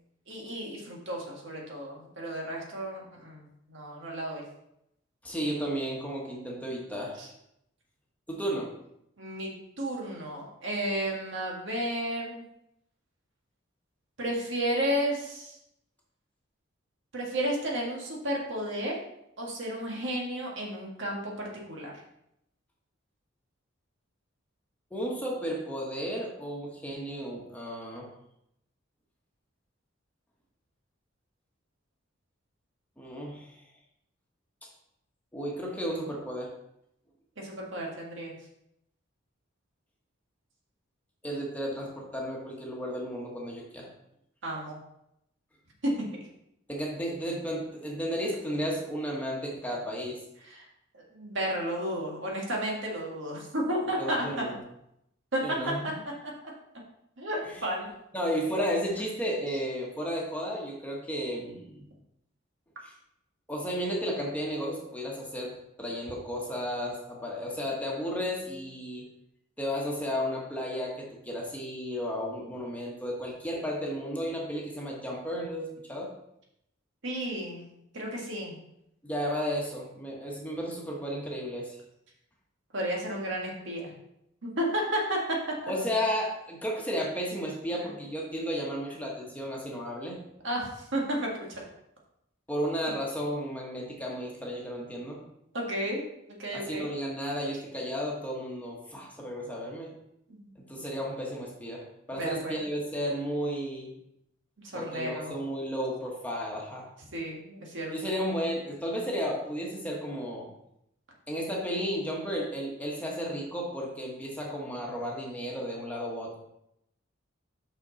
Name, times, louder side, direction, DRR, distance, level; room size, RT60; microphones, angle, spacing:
voice 1, 0.3-4.4 7.2-7.3 9.2-9.5 9.8-12.4 14.2-15.6 17.1-18.9 19.4-21.9 37.4-38.3 44.4-44.8 45.8-45.9 50.4-50.7 50.9-54.4 55.3-55.4 55.8-55.9 56.2-56.3 57.2-57.9 77.0-77.7 77.9-78.6 82.7-83.9 84.4-85.2 85.6-85.7 87.7-87.9 90.4-91.6 92.8-92.9 95.5-96.0 96.3-96.9 100.3-100.8 102.1-102.6 104.6-105.4 107.1-107.9, right 1 dB, 65° right, -1 dB, 1.8 m, -33 dB
voice 2, 5.2-7.2 8.3-8.7 24.9-28.1 33.0-33.6 35.3-36.5 41.2-43.9 46.7-50.2 54.0-54.5 55.4-55.9 57.5-57.6 58.1-61.8 63.5-65.5 65.8-69.0 69.6-76.1 79.0-81.8 85.7-90.2 92.5-95.2 96.5-99.9 100.6-103.9 104.7-106.9 107.9-110.5 111.3-116.4, equal, 10° left, -2 dB, 1.3 m, -33 dB
6.2 x 6.0 x 4.0 m, 0.79 s
head